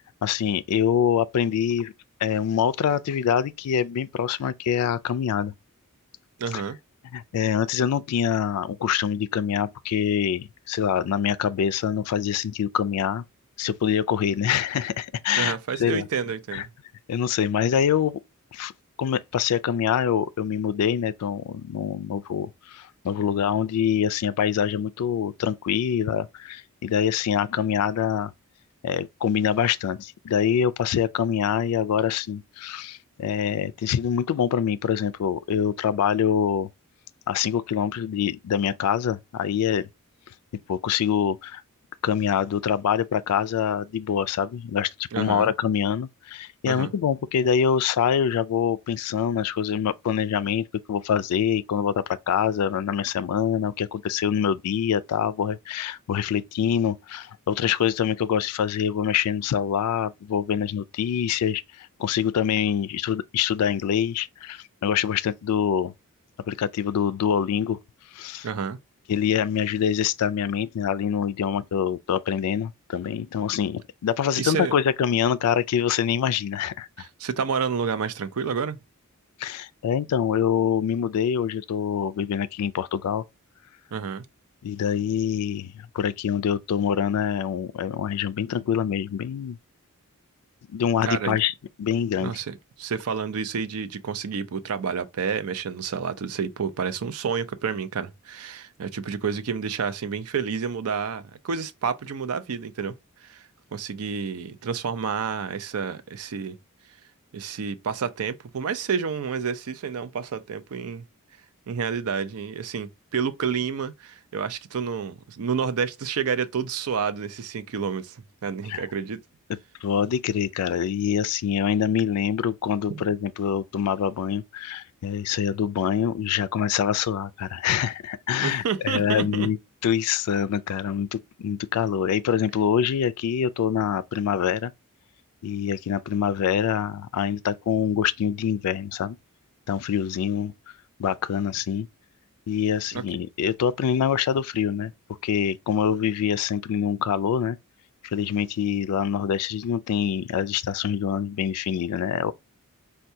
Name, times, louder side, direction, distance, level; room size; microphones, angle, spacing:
voice 1, 0.2-1.9 2.2-5.5 6.5-6.6 7.1-13.2 13.6-16.1 16.5-16.6 17.1-18.2 18.5-18.7 19.0-28.3 28.8-36.7 37.3-39.9 40.7-41.6 42.0-44.9 45.2-65.9 66.5-67.8 68.1-68.5 69.1-76.9 79.4-83.2 84.6-89.6 90.7-91.5 91.8-92.3 118.7-118.8 119.8-129.6 129.8-134.7 135.4-139.2 139.7-140.5 141.0-141.9 142.5-144.9 145.2-147.6 148.1-152.3, left 8 dB, 85° left, 0.3 m, -25 dB
voice 2, 6.4-6.8 15.4-16.7 45.1-45.5 46.7-46.9 68.4-68.8 74.4-74.7 77.0-78.8 83.9-84.3 91.0-91.4 92.2-102.9 103.2-106.6 107.3-111.0 111.7-119.2 122.9-123.0 128.4-129.5 142.9-143.0, right 6 dB, 75° right, 0.5 m, -29 dB
4.5 x 2.2 x 2.6 m
head